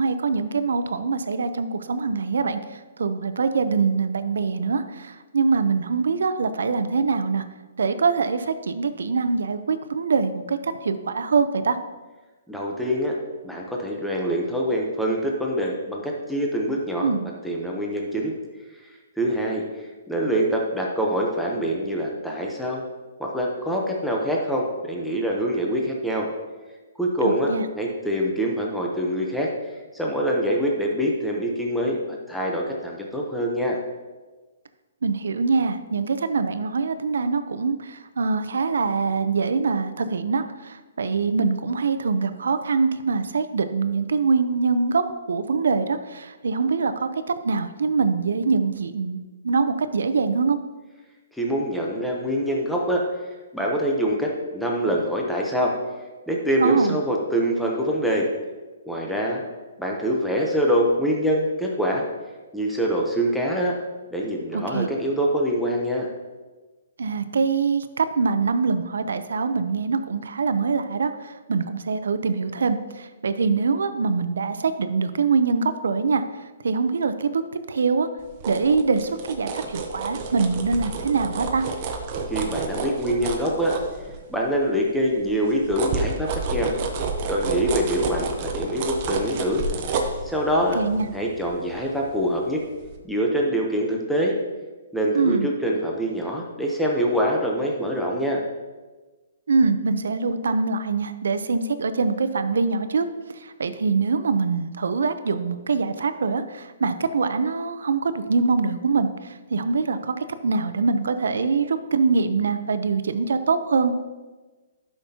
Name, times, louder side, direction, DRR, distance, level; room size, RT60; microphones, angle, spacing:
voice 1, 0.0-2.6 3.0-7.4 7.8-11.8 17.0-17.3 27.2-27.6 35.0-50.6 56.6-57.0 64.5-64.9 67.0-76.2 76.6-77.4 77.7-78.1 78.5-81.6 90.7-91.1 95.1-95.5 99.5-103.1 103.4-110.1 110.4-113.9, right 4 dB, 85° right, 11 dB, 0.6 m, -23 dB
voice 2, 12.5-13.1 13.4-17.1 17.4-18.3 19.2-19.6 20.1-22.8 23.2-26.3 27.0-29.5 29.9-33.8 51.3-53.1 53.5-55.7 56.3-58.3 58.9-59.4 59.8-62.0 62.5-63.8 64.1-66.1 82.3-83.7 84.3-86.7 87.3-89.7 90.2-90.8 91.1-92.6 93.0-94.4 94.9-98.4, equal, ahead, -2 dB, 0.7 m, -24 dB
sound 1, 78.2-84.5 84.9-92.4 92.8-93.0, right 4 dB, 30° right, 0.8 m, -30 dB
11.5 x 5.8 x 2.8 m, 1.3 s
hypercardioid pair, 165°, 0 cm